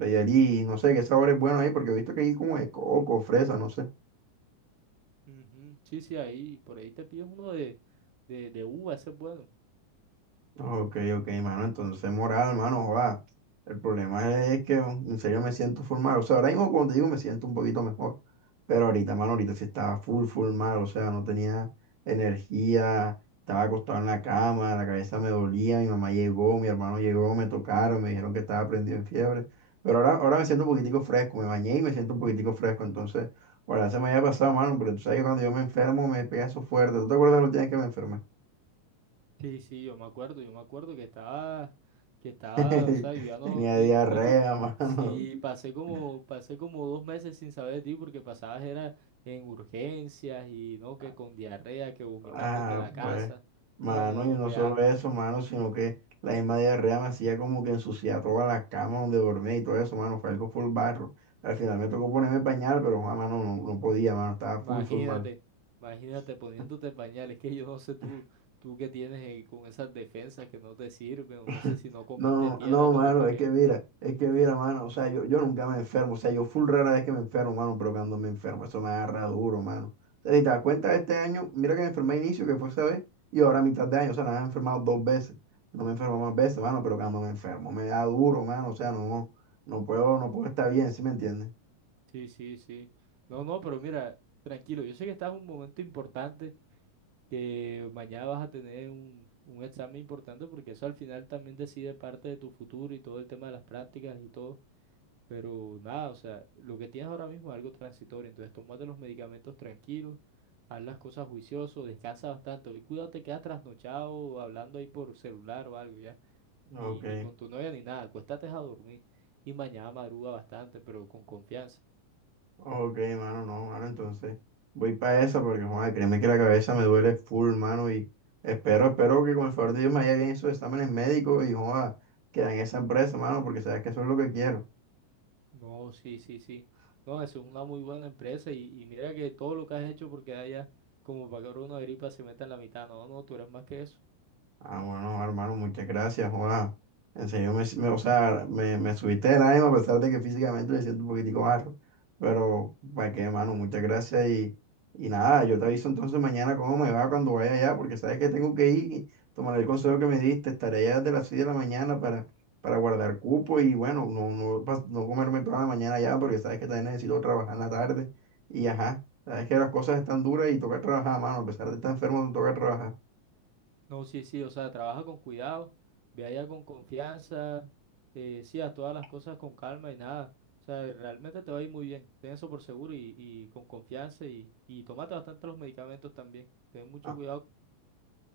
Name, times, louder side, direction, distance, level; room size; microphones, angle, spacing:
voice 1, 0.0-3.9 10.6-13.2 13.7-18.1 18.7-21.7 22.1-23.1 23.5-29.4 29.8-33.3 33.7-38.2 42.6-43.0 43.4-45.2 52.3-53.3 53.8-55.9 56.2-61.1 61.4-65.2 71.5-71.7 72.2-79.9 80.2-83.0 83.3-85.3 85.7-89.2 89.7-91.5 116.7-117.3 122.6-124.3 124.8-128.0 128.4-131.9 132.3-134.6 144.6-146.7 147.2-151.7 152.2-154.5 155.0-159.0 159.4-162.2 162.6-168.1 168.5-169.0 169.3-172.9 187.0-187.1, right 5 dB, 50° right, 1.9 m, -27 dB
voice 2, 5.3-7.7 8.3-9.5 39.4-41.7 42.2-44.3 45.0-48.9 49.3-53.4 53.9-54.7 64.6-65.4 65.8-68.2 68.6-73.5 92.1-92.9 93.3-94.1 94.5-96.5 97.3-104.6 105.3-110.2 110.7-116.1 116.8-119.0 119.5-121.8 135.5-136.6 137.1-140.7 141.0-143.9 173.9-175.7 176.1-177.7 178.1-180.3 180.7-186.5 186.7-187.4, right 8 dB, 85° right, 1.2 m, -39 dB
7.0 x 3.6 x 4.9 m
omnidirectional pair, 3.6 m